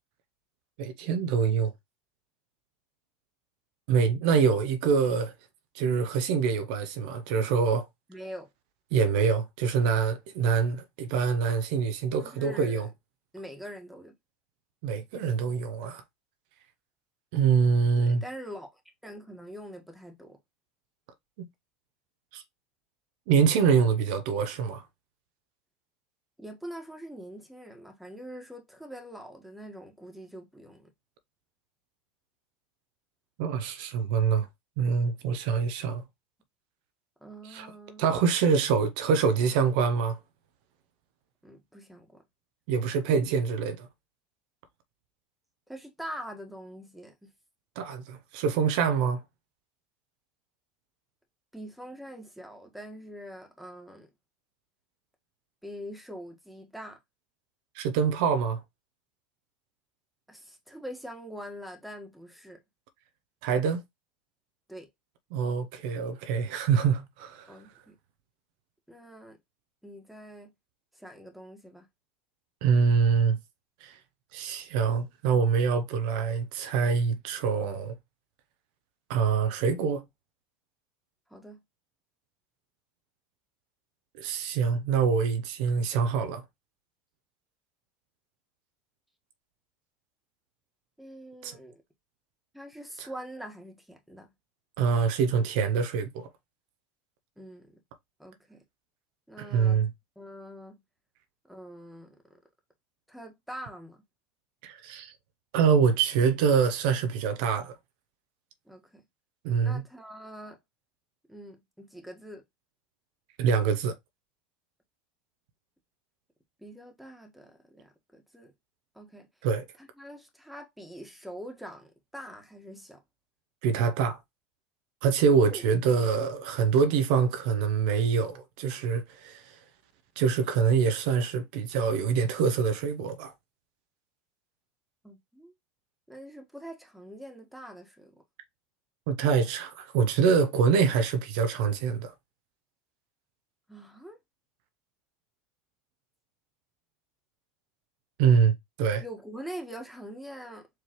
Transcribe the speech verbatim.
每天都用。每那有一个就是和性别有关系吗？就是说没有。也没有，就是男男一般男性、女性都可都会用。每个人都用。每个人都用啊。对，嗯。但是老年人可能用的不太多。年轻人用的比较多是吗？也不能说是年轻人吧，反正就是说特别老的那种，估计就不用了。那是什么呢？嗯，我想一想。它嗯。会是手和手机相关吗？嗯，不相关。也不是配件之类的。它是大的东西。大的，是风扇吗？比风扇小，但是嗯，比手机大。是灯泡吗？特别相关了，但不是。台灯。对。OK OK。OK，那你再想一个东西吧。嗯，行，那我们要不来猜一种，啊、水果。好的。行，那我已经想好了。嗯，它是酸的还是甜的？呃，是一种甜的水果。嗯，OK，那嗯，嗯嗯，它大吗呃，我觉得算是比较大的。？OK，那嗯，它嗯几个字？两个字。比较大的两个字。OK，对，它它比手掌大还是小？比它大。而且我觉得很多地方可能没有，就是就是可能也算是比较有一点特色的水果吧。嗯，那就是不太常见的大的水果。不太常，我觉得国内还是比较常见的。啊？嗯，对。有国内比较常见，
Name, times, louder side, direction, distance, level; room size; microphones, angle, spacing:
voice 1, 0.8-1.7 3.9-5.3 5.7-7.9 8.9-12.9 14.8-16.0 17.3-18.2 21.4-21.5 22.3-22.4 23.3-24.8 33.4-34.5 34.8-36.0 37.5-37.7 38.0-40.2 42.7-43.9 47.8-49.2 57.8-58.6 63.4-63.8 65.3-67.5 72.6-73.4 73.8-74.0 74.3-78.0 79.1-80.0 84.1-86.4 91.4-91.6 94.8-96.3 99.4-99.9 104.6-105.1 105.5-107.7 109.4-109.8 113.4-113.9 119.4-119.6 123.6-124.2 125.0-129.5 130.2-133.3 139.1-142.1 148.2-149.0, right 6 dB, 70° right, 0.7 m, -25 dB
voice 2, 8.1-8.5 12.2-12.9 13.3-14.1 18.0-20.4 26.4-30.9 37.2-38.1 41.4-42.2 45.7-47.1 51.5-54.1 55.6-57.0 60.3-62.6 64.7-64.9 67.5-67.9 68.9-69.4 69.8-70.5 70.9-71.9 81.3-81.6 91.0-91.8 92.5-94.3 97.4-97.8 98.2-98.6 99.3-99.8 100.1-100.8 101.5-102.2 103.1-104.0 108.6-109.0 109.6-110.6 111.3-112.4 116.6-118.5 118.9-119.3 119.8-123.0 125.5-125.6 135.0-135.5 136.1-138.1 143.7-144.2 149.0-150.7, equal, ahead, 1.5 m, -44 dB
4.6 x 3.2 x 3.0 m
hypercardioid pair, 90°, 5 cm